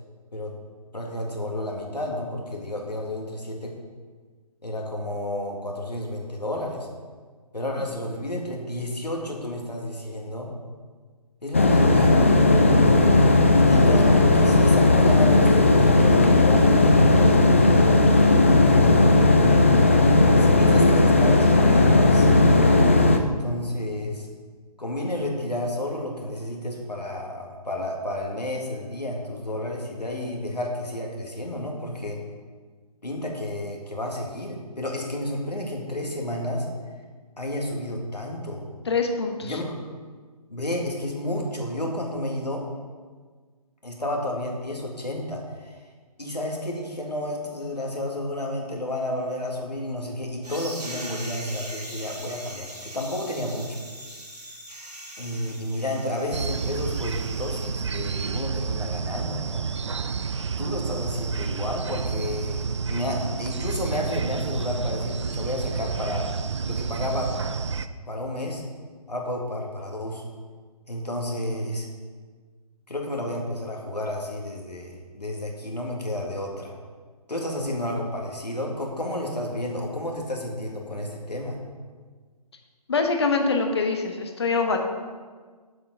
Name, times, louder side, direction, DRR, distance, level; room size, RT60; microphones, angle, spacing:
voice 1, 0.9-3.8 4.6-6.9 7.5-10.5 11.4-12.1 13.7-17.6 18.6-19.2 20.3-22.5 23.1-24.3 24.8-32.2 33.0-36.7 37.4-38.7 39.4-39.7 40.5-42.6 43.8-45.8 46.2-53.8 55.2-59.7 60.6-66.3 66.7-67.3 68.1-68.6 69.1-70.2 70.9-71.9 72.9-76.7 77.3-81.6, left 1 dB, 85° left, 0 dB, 2.1 m, -31 dB
sound 1, 11.5-23.2, left 2 dB, 20° left, 0.3 m, -16 dB
voice 2, 38.9-39.6 82.9-84.8, left 4 dB, 40° left, 4 dB, 1.0 m, -24 dB
sound 2, 50.4-57.6, right 1 dB, 75° right, 2.7 m, -41 dB
sound 3, 56.3-67.9, right 5 dB, 45° right, 0.4 m, -30 dB
7.7 x 7.2 x 5.4 m, 1.5 s
figure-of-eight pair, 145°, 20 cm